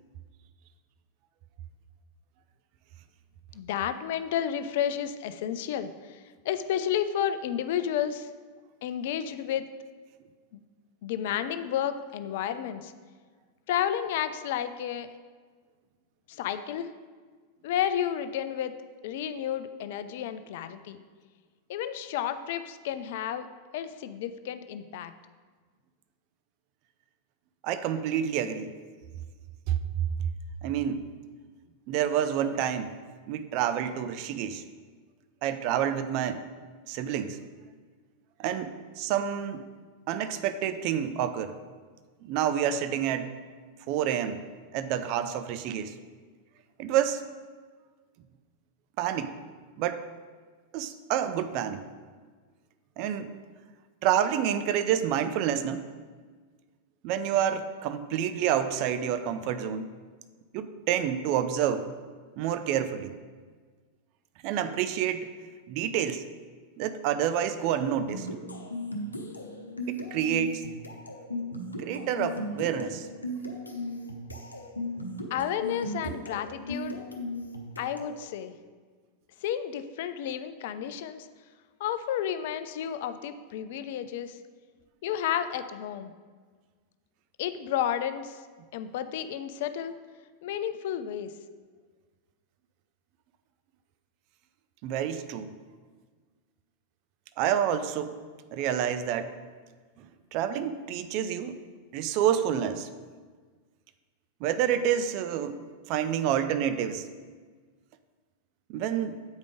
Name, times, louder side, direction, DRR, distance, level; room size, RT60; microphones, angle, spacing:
voice 1, 3.5-6.2 6.4-8.3 8.8-9.6 10.5-10.6 11.0-12.9 13.7-15.1 16.3-16.9 17.6-18.7 19.0-21.0 21.7-23.5 23.7-25.1 75.3-77.0 77.8-78.6 79.4-81.3 81.8-84.4 85.0-86.1 87.4-88.4 88.7-90.0 90.4-91.3, left 10 dB, 50° left, 11 dB, 0.4 m, -31 dB
voice 2, 27.6-28.7 29.7-30.1 30.6-31.0 31.9-33.0 33.3-34.6 35.4-36.5 36.9-37.4 38.4-39.6 40.1-41.6 42.2-43.3 43.9-44.4 44.7-45.9 46.8-47.2 49.0-49.3 49.8-50.0 50.7-51.8 53.0-53.3 54.0-55.8 57.0-59.8 60.5-61.9 62.4-63.1 64.4-65.3 65.7-66.2 66.8-68.3 69.9-70.6 71.5-73.1 94.8-95.5 97.4-98.2 98.5-99.3 100.0-100.1 100.3-101.6 101.9-102.9 104.4-105.6 105.9-107.1 108.7-109.2, right 9 dB, 45° right, 10 dB, 0.5 m, -28 dB
sound 1, 68.0-78.2, left 1 dB, 80° left, 0.8 m, -37 dB
8.2 x 5.1 x 4.9 m, 1.5 s
figure-of-eight pair, 90°, 0 cm